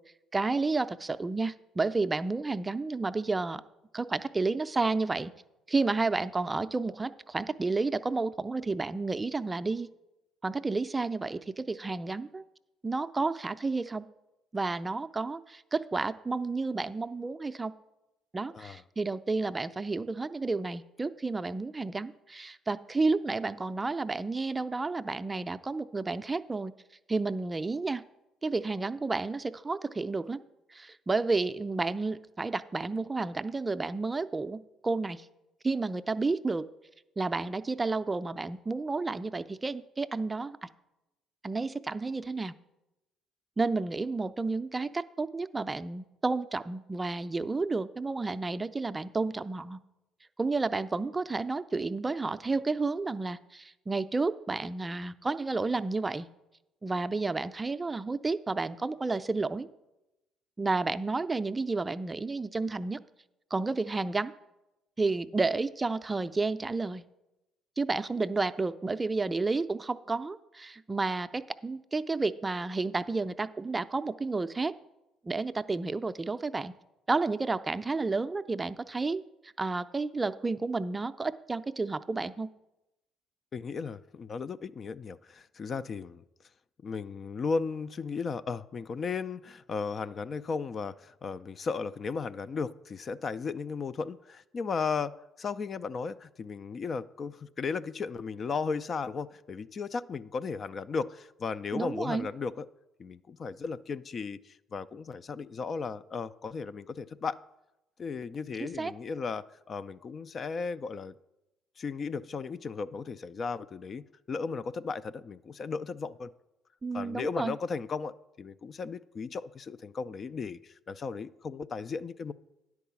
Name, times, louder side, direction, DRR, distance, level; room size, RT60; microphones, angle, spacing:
voice 1, 0.3-3.6 3.9-5.3 5.7-9.9 10.4-12.4 12.8-14.1 14.5-17.7 18.3-26.7 27.1-28.0 28.4-30.4 30.7-35.3 35.6-36.7 37.2-40.7 41.4-42.5 43.6-49.8 50.4-56.3 56.8-59.7 60.6-63.0 63.5-64.3 65.0-67.0 67.8-74.7 75.2-76.7 77.1-79.2 79.6-82.5 101.7-102.3 108.6-108.9 116.8-117.5, right 3 dB, 25° right, 13 dB, 0.4 m, -31 dB
voice 2, 83.5-86.2 86.8-102.7 103.0-107.4 108.0-111.1 111.8-116.3 116.9-122.3, left 5 dB, 45° left, 14 dB, 0.3 m, -35 dB
9.9 x 4.7 x 7.0 m, 0.94 s
hypercardioid pair, 60°, 0 cm